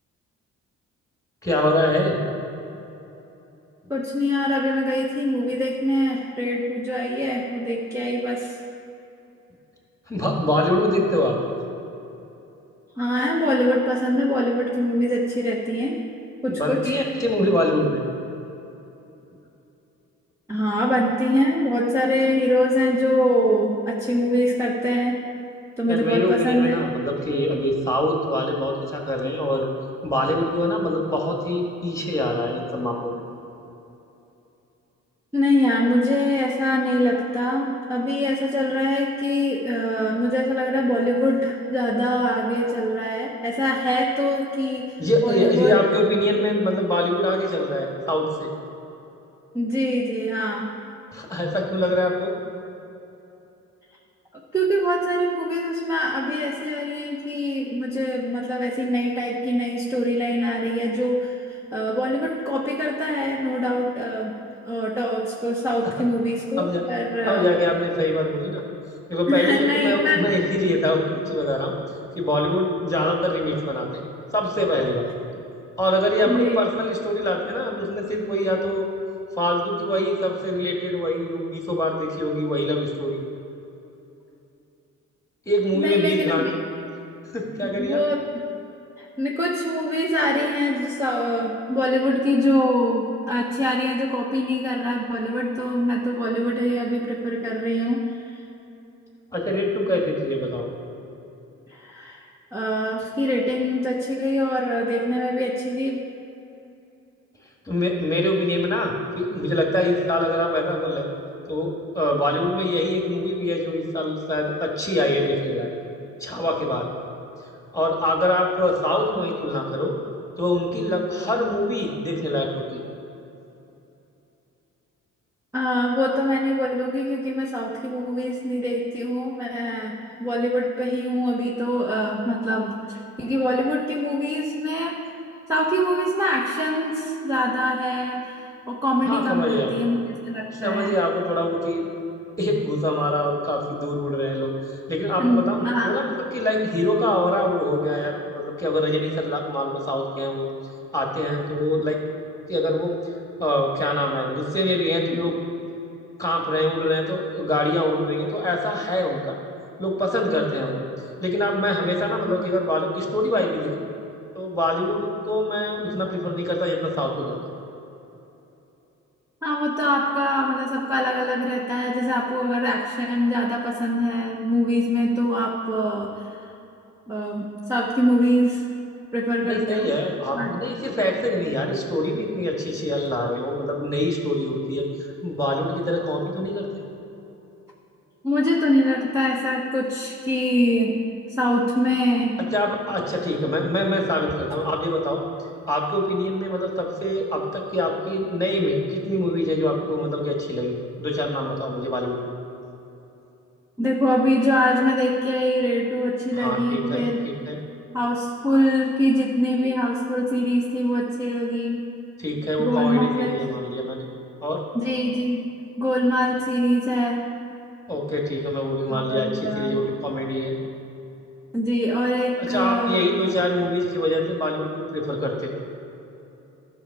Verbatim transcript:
क्या हो रहा है? कुछ नहीं यार, अभी मैं गई थी मूवी देखने। रेड टू जो आई है वो देख के आई बस। बा- बॉलीवुड भी देखते हो आप? हाँ है, बॉलीवुड पसंद है। बॉलीवुड की मूवीज अच्छी रहती हैं कुछ बनती कुछ। है अच्छी मूवी बॉलीवुड में? हाँ बनती हैं, बहुत सारे हीरोज हैं जो अच्छी मूवीज करते हैं, तो यार मुझे मेरे बहुत ओपिनियन पसंद में है। ना, मतलब कि अभी साउथ वाले बहुत अच्छा कर रहे हैं, और बॉलीवुड जो है ना, मतलब बहुत ही पीछे जा रहा है इन सब मामलों में। नहीं यार, मुझे ऐसा नहीं लगता। अभी ऐसा चल रहा है कि अ, मुझे ऐसा लग रहा है बॉलीवुड ज्यादा आगे चल रहा है, ऐसा है तो कि ये ये, ये बॉलीवुड। आपके ओपिनियन में मतलब बॉलीवुड आगे चल रहा है साउथ से? जी जी हाँ। ऐसा क्यों लग रहा है आपको? क्योंकि बहुत सारी मूवीज उसमें अभी ऐसी आ रही हैं कि मुझे मतलब ऐसी नई टाइप की नई स्टोरी लाइन आ रही है जो बॉलीवुड कॉपी करता है, नो डाउट, उसको साउथ की मूवीज को, अब जा पर अब अ, जाके आपने सही बात बोली ना। देखो, पहले मैं नहीं पर। मैं इसीलिए था आपको पीछे बता रहा हूँ कि बॉलीवुड ज्यादातर रिमिक्स बनाते हैं, सबसे पहली बात। और अगर ये अपनी जी पर्सनल स्टोरी लाते हैं ना, तो उसमें सिर्फ वही, या तो फालतू की वही सबसे रिलेटेड वही जो बीसों बार देखी होगी वही लव स्टोरी, एक मूवी नहीं, में बीस लेकिन गाने। अभी क्या करिए वो आप? न- कुछ मूवीज आ रही हैं जो बॉलीवुड की, जो अच्छी आ रही है, जो कॉपी नहीं कर रहा है बॉलीवुड, तो मैं तो बॉलीवुड ही अभी प्रेफर कर रही हूँ। अच्छा, रेड टू कैसी थी ये बताओ? अ, उसकी रेटिंग अच्छी गई और देखने में भी अच्छी थी। तो मे, मेरे ओपिनियन में ना, कि मुझे लगता है इस साल अगर आप ऐसा बोल रहे हैं, तो बॉलीवुड में यही एक मूवी भी है जो इस साल शायद अच्छी आई है देखने लायक, छावा के बाद। और अगर आप साउथ में वही तुलना करो, तो उनकी लग, हर मूवी देखने लायक होती है। हाँ, वो तो मैं नहीं बोलूंगी क्योंकि मैं साउथ की मूवीज नहीं देखती हूँ। मैं बॉलीवुड पे ही हूँ अभी तो, अ, मतलब क्योंकि बॉलीवुड की मूवीज में, साउथ की मूवीज में एक्शंस ज्यादा है और कॉमेडी हाँ, कम समझ गया। रहती है, मुझे ऐसा लगता समझ है। गया आपको थोड़ा वो कि एक घुसा मारा और काफी दूर उड़ रहे हैं लोग। लेकिन आपको हम्म, बताऊं, वो ना हाँ। मतलब कि लाइक हीरो का ऑरा वो हो गया यार। मतलब कि अगर रजनी सर ला- मान लो साउथ के हैं, वो आते हैं तो वो लाइक कि अगर वो अ, क्या नाम है, गुस्से में भी हैं तो लोग कांप रहे हैं, उड़ रहे हैं तो गाड़ियां उड़ रही हैं, तो ऐसा है उनका। लोग पसंद करते हैं वो। लेकिन अब मैं हमेशा ना, मतलब कि अगर बॉलीवुड स्टोरी वाइज भी देखूं, तो बॉलीवुड को मैं उतना प्रीफर नहीं करता जितना साउथ को करता हूँ। हाँ, वो तो आपका मतलब सबका अलग अलग रहता है। जैसे आपको अगर एक्शन ज्यादा पसंद है मूवीज में तो आप साउथ की मूवीज प्रेफर नहीं, करते सही हो। है। हाँ, नहीं सिर्फ एक्शन नहीं यार, स्टोरी भी इतनी अच्छी अच्छी ला रहे हो, मतलब नई स्टोरी होती है। बॉलीवुड की तरह कॉपी तो नहीं करते? मुझे तो नहीं लगता ऐसा कुछ कि साउथ में। अच्छा आप, अच्छा ठीक है, मैं मैं मैं साबित करता हूँ। आप ये बताओ, आपके ओपिनियन में मतलब सबसे अब तक की आपकी नई में कितनी मूवीज है जो आपको मतलब कि अच्छी लगी? दो चार नाम बताओ मुझे बॉलीवुड की। देखो, अभी जो आज मैं देख के आई रेड टू अच्छी हाँ लगी, ठीक है, फिर ठीक है। हाउसफुल की जितनी भी हाउसफुल सीरीज थी वो अच्छी लगी। ठीक है, वो कॉमेडी गोलमाल है। सीरीज है मान लिया मैंने। और जी जी, गोलमाल सीरीज है। ओके ठीक है, मैं वो भी मान लिया, अच्छी सीरीज, और वो भी कॉमेडी है। जी, और एक अच्छा, आप यही दो चार मूवीज की वजह से बॉलीवुड को प्रेफर करते हो?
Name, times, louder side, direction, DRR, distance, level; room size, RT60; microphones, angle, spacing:
voice 1, 1.4-2.2 10.1-11.4 16.5-18.0 25.9-29.7 30.0-33.1 45.0-48.5 51.1-52.3 66.6-66.8 67.3-68.6 69.1-71.7 72.2-74.0 74.3-75.1 75.8-78.8 79.4-83.2 85.5-86.5 87.3-88.0 99.3-100.7 107.7-111.1 111.5-115.7 116.2-116.9 117.7-119.9 120.4-122.8 139.0-139.8 140.5-141.9 142.4-150.5 150.9-152.0 152.5-152.9 153.4-155.4 156.2-159.4 159.8-160.8 161.2-163.7 164.4-167.4 179.4-186.7 192.5-195.2 195.7-202.3 206.4-207.1 207.5-207.6 212.2-214.1 214.4-214.6 217.9-220.5 222.4-225.5, left 1 dB, 10° left, 0 dB, 1.7 m, -24 dB
voice 2, 3.9-8.6 13.0-16.0 16.4-16.9 20.5-25.2 25.8-26.8 35.3-45.8 49.5-50.7 54.3-64.3 64.7-67.4 69.3-70.3 76.3-76.6 85.7-86.5 87.6-88.2 89.0-98.4 101.7-102.3 102.5-106.0 125.5-129.9 130.2-134.9 135.5-140.9 145.2-146.0 169.4-176.3 177.1-178.7 179.1-179.9 180.3-180.5 188.2-190.9 191.3-192.4 203.8-207.2 207.9-211.8 212.6-213.3 214.7-215.5 215.8-217.3 218.9-219.8 221.5-223.1, equal, 10° right, -3 dB, 1.0 m, -23 dB
12.0 x 6.1 x 4.8 m, 2.9 s
cardioid pair, 90°, 30 cm